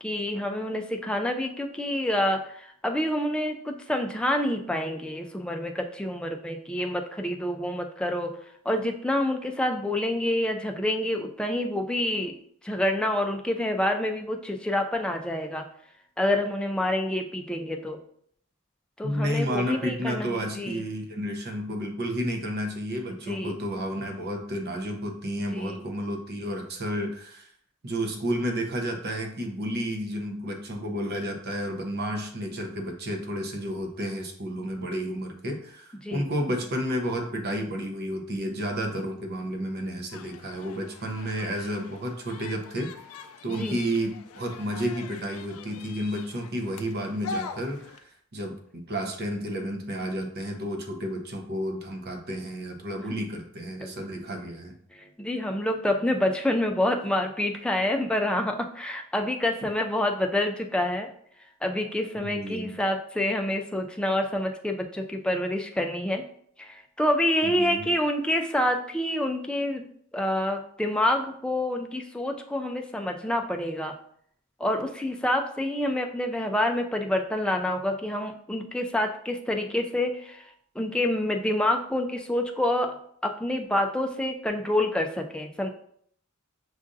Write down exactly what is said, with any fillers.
कि हमें उन्हें सिखाना भी, क्योंकि अ, अभी हम उन्हें कुछ समझा नहीं पाएंगे इस उम्र में, कच्ची उम्र में, कि ये मत खरीदो वो मत करो। और जितना हम उनके साथ बोलेंगे या झगड़ेंगे उतना ही वो भी झगड़ना, और उनके व्यवहार में भी वो चिड़चिड़ापन आ जाएगा अगर हम उन्हें मारेंगे पीटेंगे तो तो नहीं, हमें वो मारना भी नहीं पीटना करना। तो आज जी। की जनरेशन को बिल्कुल ही नहीं करना चाहिए। बच्चों को जी। तो भावनाएं बहुत नाजुक होती हैं, बहुत जी। कोमल होती है। और अक्सर जो स्कूल में देखा जाता है कि बुली जिन बच्चों को बोला जाता है, और बदमाश नेचर के बच्चे थोड़े से जो होते हैं स्कूलों में बड़ी उम्र के, जी। उनको बचपन में बहुत पिटाई पड़ी हुई होती है। ज्यादातरों के मामले में मैंने ऐसे देखा है, वो बचपन में एज अ बहुत छोटे जब थे तो जी। उनकी बहुत मजे की पिटाई होती थी, जिन बच्चों की वही बाद में जाकर जब क्लास टेंथ इलेवेंथ में आ जाते हैं तो वो छोटे बच्चों को धमकाते हैं या थोड़ा बुली करते हैं, ऐसा देखा गया है। जी, हम लोग तो अपने बचपन में बहुत मारपीट खाए हैं, पर हाँ, अभी का समय बहुत बदल चुका है। अभी के समय के जी। हिसाब से हमें सोचना और समझ के बच्चों की परवरिश करनी है। तो अभी यही है कि जी। उनके साथ ही उनके अ, दिमाग को, उनकी सोच को हमें समझना पड़ेगा, और उस हिसाब से ही हमें अपने व्यवहार में परिवर्तन लाना होगा कि हम उनके साथ किस तरीके से उनके म- दिमाग को, उनकी सोच को अपनी बातों से कंट्रोल कर सकें। सम,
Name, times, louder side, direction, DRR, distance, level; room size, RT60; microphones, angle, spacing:
voice 1, 0.0-8.3 8.7-12.3 12.6-15.6 16.2-18.0 19.0-20.8 23.1-23.6 25.5-25.8 36.0-36.3 43.6-43.8 53.8-53.9 54.9-61.1 61.6-66.2 66.6-69.8 70.1-73.9 74.6-80.5 80.8-82.9 83.2-85.7, left 1 dB, 5° left, 3 dB, 0.3 m, -27 dB
voice 2, 19.0-27.5 27.8-54.7 62.2-62.7 67.6-67.9, equal, 50° right, 3 dB, 0.7 m, -31 dB
sound 1, 40.1-48.0, left 4 dB, 90° left, 0.4 m, -42 dB
6.3 x 2.5 x 2.6 m, 0.65 s
head